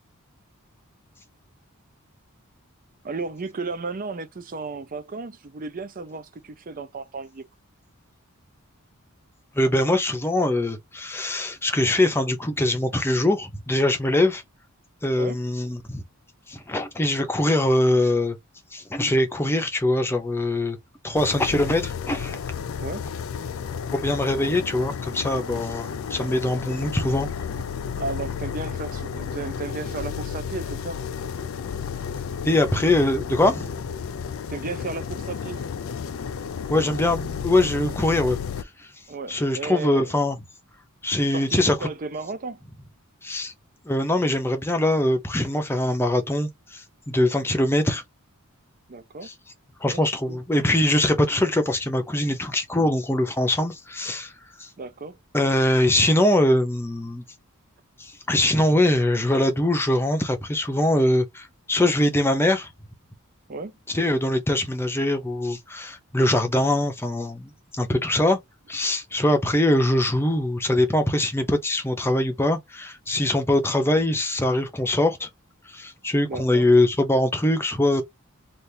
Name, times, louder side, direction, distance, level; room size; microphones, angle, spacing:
voice 1, 3.0-7.4 15.2-15.4 22.8-23.1 28.0-31.0 34.5-35.6 37.8-37.9 39.1-40.1 41.3-42.6 48.9-49.3 49.8-50.0 50.3-50.4 54.8-55.2 63.5-63.7 76.3-76.7, right 3 dB, 40° right, 0.5 m, -34 dB
voice 2, 9.5-14.4 15.0-16.0 16.5-18.4 18.7-20.8 21.0-22.4 23.9-27.3 32.4-33.7 36.7-38.4 38.8-38.9 39.3-40.4 41.0-41.8 43.2-43.5 43.9-48.0 49.2-49.3 49.8-54.3 54.6-54.7 55.3-57.2 58.0-62.7 63.9-68.4 68.7-75.3 75.7-78.0, left 1 dB, 10° left, 0.7 m, -22 dB
sound 1, 21.1-38.6, left 7 dB, 65° left, 0.4 m, -32 dB
3.4 x 2.6 x 2.7 m
head